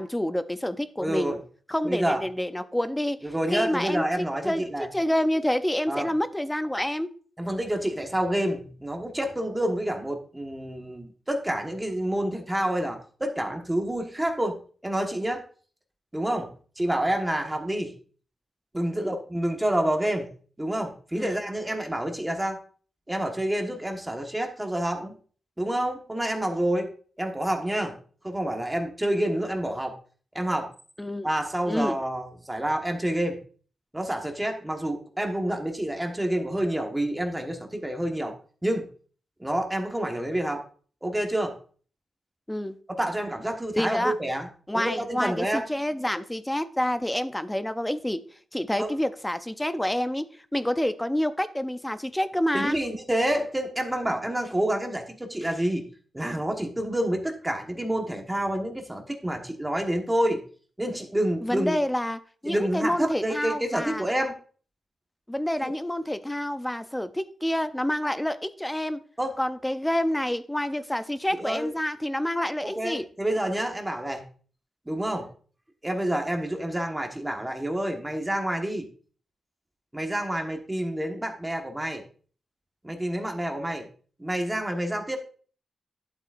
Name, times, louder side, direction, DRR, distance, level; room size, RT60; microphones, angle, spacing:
voice 1, 0.0-1.3 1.7-4.6 4.9-7.1 18.9-19.1 21.2-21.3 31.0-31.3 31.7-32.0 42.5-42.8 43.7-44.1 44.7-48.2 48.5-50.2 50.5-52.8 61.4-64.0 65.3-69.0 69.4-73.1, left 1 dB, 5° left, 11 dB, 0.5 m, -28 dB
voice 2, 1.0-1.4 1.8-2.2 3.2-4.9 5.9-6.1 7.4-15.4 16.1-16.5 16.8-18.0 18.7-20.3 20.6-22.6 23.1-25.1 25.6-26.9 27.2-28.0 28.2-29.9 30.3-30.7 31.2-33.4 33.9-38.3 38.6-38.9 39.4-40.6 41.0-41.6 43.0-44.5 44.7-45.6 48.8-48.9 52.5-55.9 56.1-60.4 60.8-61.8 62.5-64.4 65.6-65.7 69.2-69.3 71.3-71.7 72.6-74.2 74.9-75.3 75.8-78.9 79.9-82.0 82.8-83.9 84.2-85.2, right 1 dB, 10° right, 3 dB, 1.3 m, -28 dB
11.5 x 7.7 x 2.5 m, 0.43 s
wide cardioid pair, 125°, 0 cm